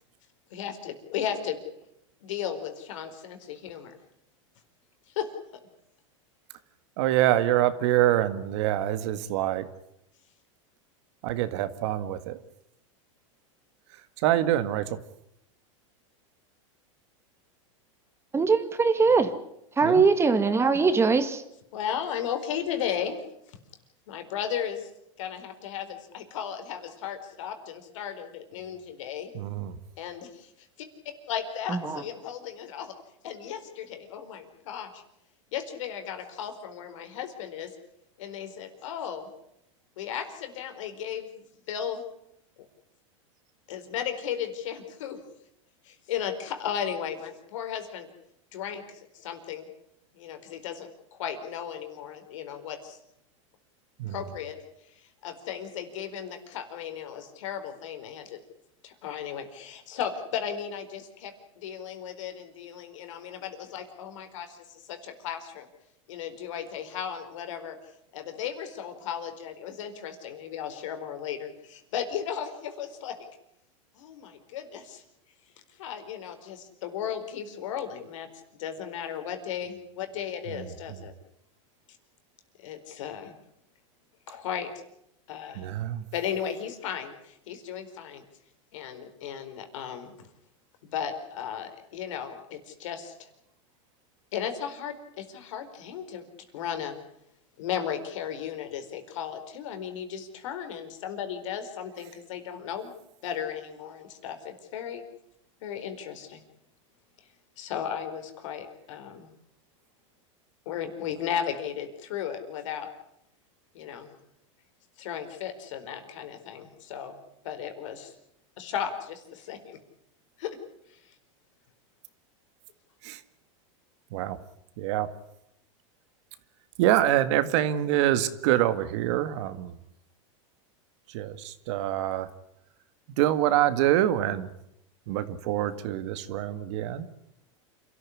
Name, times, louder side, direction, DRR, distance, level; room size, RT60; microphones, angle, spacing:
voice 1, 0.5-1.6 2.2-3.9 5.1-5.3 21.7-23.2 24.1-24.9 25.2-29.3 30.0-30.5 30.8-30.9 31.3-32.9 33.2-35.0 35.5-37.8 38.2-39.3 40.0-41.3 41.7-42.0 43.7-45.2 45.8-48.1 48.5-49.7 50.1-53.0 54.1-54.6 55.2-58.4 58.8-65.7 66.1-67.8 68.1-73.2 73.9-75.0 75.8-78.3 78.6-81.1 82.6-83.4 84.3-84.7 85.3-85.8 86.1-88.2 88.7-90.3 90.9-93.3 94.3-96.2 96.5-97.0 97.6-102.9 103.2-105.0 105.6-106.4 107.6-109.3 110.7-112.9 113.7-114.1 115.0-118.1 118.6-119.8 120.4-120.6 120.9-121.0, left 8 dB, 70° left, 8 dB, 4.5 m, -35 dB
voice 2, 7.0-9.7 11.2-12.4 13.9-15.0 19.8-20.0 29.3-29.8 54.0-54.3 80.5-81.0 85.6-86.1 123.0-123.2 124.1-124.4 124.8-125.1 126.8-129.8 131.1-132.3 133.2-134.5 135.1-137.1, right 13 dB, 60° right, 12 dB, 1.9 m, -26 dB
voice 3, 18.3-19.3 19.8-21.4 31.7-32.0, right 4 dB, 15° right, 10 dB, 1.9 m, -22 dB
28.0 x 13.5 x 9.8 m, 0.79 s
supercardioid pair, 125°, 17 cm